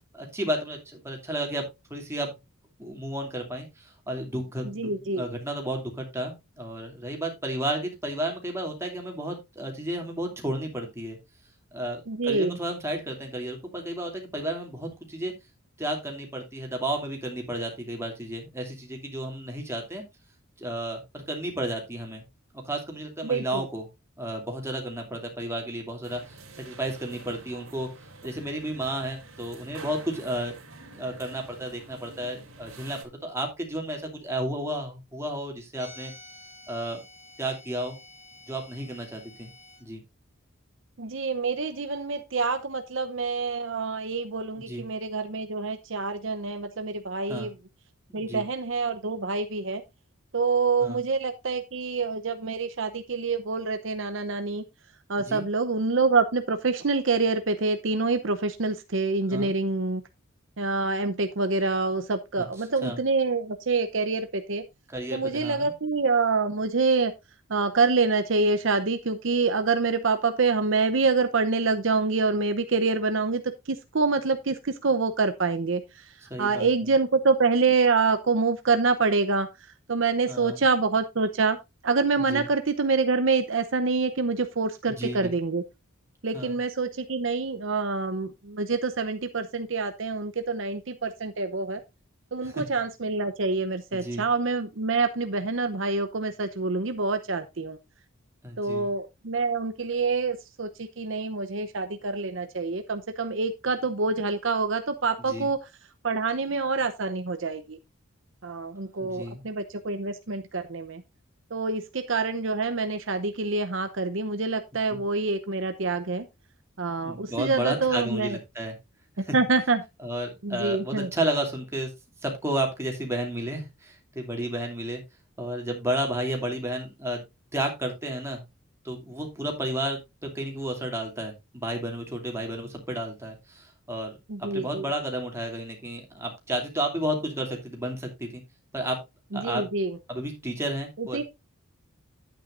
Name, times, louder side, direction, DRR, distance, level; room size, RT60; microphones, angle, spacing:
voice 1, 0.1-2.3 2.8-11.2 11.7-12.0 12.3-15.3 15.8-20.0 20.6-22.2 22.6-23.8 24.2-27.9 28.2-30.5 30.9-36.1 36.7-37.0 37.4-38.0 38.5-39.5 39.8-40.0 44.7-44.8 47.3-47.5 48.1-48.4 50.8-51.0 55.3-55.4 59.3-59.5 62.8-63.0 64.9-65.7 76.3-76.7 80.3-80.6 82.3-82.4 84.9-85.3 86.3-86.6 92.4-92.5 94.0-94.2 98.4-98.9 105.3-105.5 109.0-109.4 114.9-115.0 117.0-118.7 120.0-121.9 122.2-125.0 125.4-127.2 127.5-128.4 128.8-138.4 138.7-139.0 139.3-139.7 140.1-141.2, right 1 dB, 15° right, 1 dB, 2.7 m, -32 dB
voice 2, 4.6-5.3 12.1-12.6 23.2-23.7 41.0-47.6 48.1-49.8 50.3-54.6 55.1-60.0 60.6-64.6 65.1-67.1 67.5-81.6 81.8-85.6 86.2-91.8 92.3-97.8 98.6-105.7 106.0-107.8 108.4-111.0 111.5-116.3 116.8-118.4 119.2-119.8 120.4-121.1 134.3-134.8 139.3-140.0 141.0-141.2, right 4 dB, 60° right, 9 dB, 0.8 m, -26 dB
sound 1, 26.0-33.0, right 3 dB, 85° right, 2.8 m, -47 dB
sound 2, 35.7-39.8, left 2 dB, 30° left, 1.9 m, -49 dB
11.0 x 9.1 x 2.6 m, 0.23 s
head